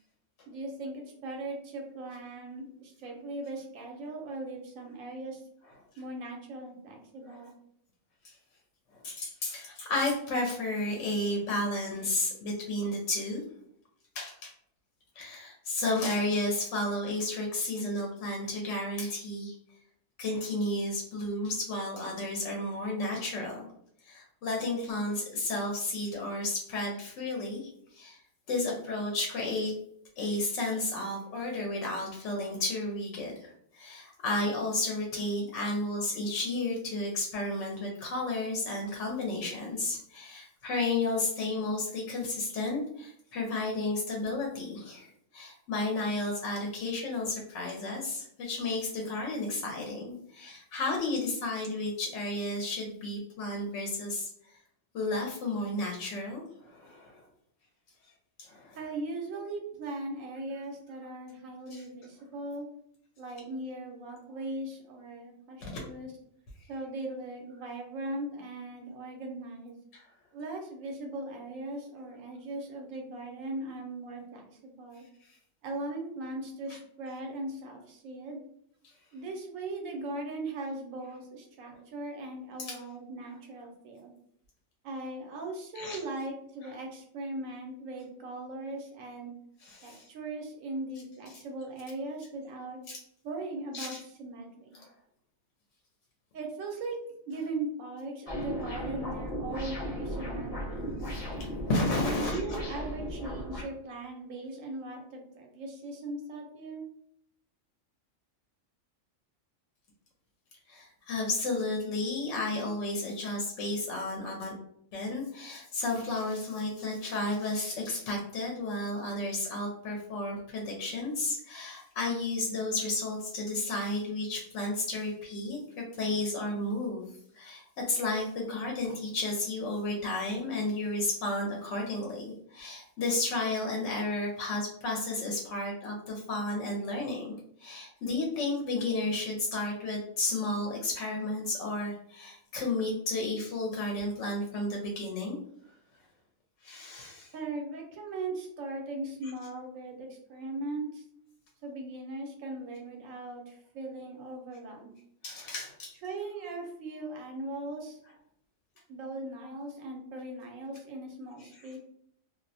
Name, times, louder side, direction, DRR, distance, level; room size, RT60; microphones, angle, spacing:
voice 1, 0.5-5.4 6.0-7.5 58.7-62.7 63.2-66.1 66.7-69.8 70.3-75.0 75.6-78.4 79.1-84.1 84.8-89.3 89.8-92.8 93.2-94.8 96.3-97.0 97.3-100.9 102.0-106.8 147.3-151.0 151.6-154.9 156.0-158.0 158.9-161.8, right 2 dB, 85° right, 2 dB, 1.0 m, -39 dB
voice 2, 8.9-13.4 14.2-14.5 15.2-19.6 20.2-23.7 24.0-28.2 28.5-29.7 30.2-54.3 54.9-57.2 58.4-58.8 61.7-61.8 65.6-65.8 69.9-70.1 81.7-81.8 82.6-82.7 85.8-86.0 89.6-90.1 92.9-93.0 93.7-94.0 94.8-94.9 101.0-101.2 101.7-102.6 110.7-114.5 114.9-127.1 127.3-137.3 137.6-145.4 146.6-147.3 155.2-155.9 161.4-161.5, left 2 dB, 70° left, 0 dB, 0.9 m, -32 dB
sound 1, 98.3-103.6, equal, 30° left, 0.8 m, -36 dB
2.4 x 2.1 x 2.6 m, 0.69 s
omnidirectional pair, 1.3 m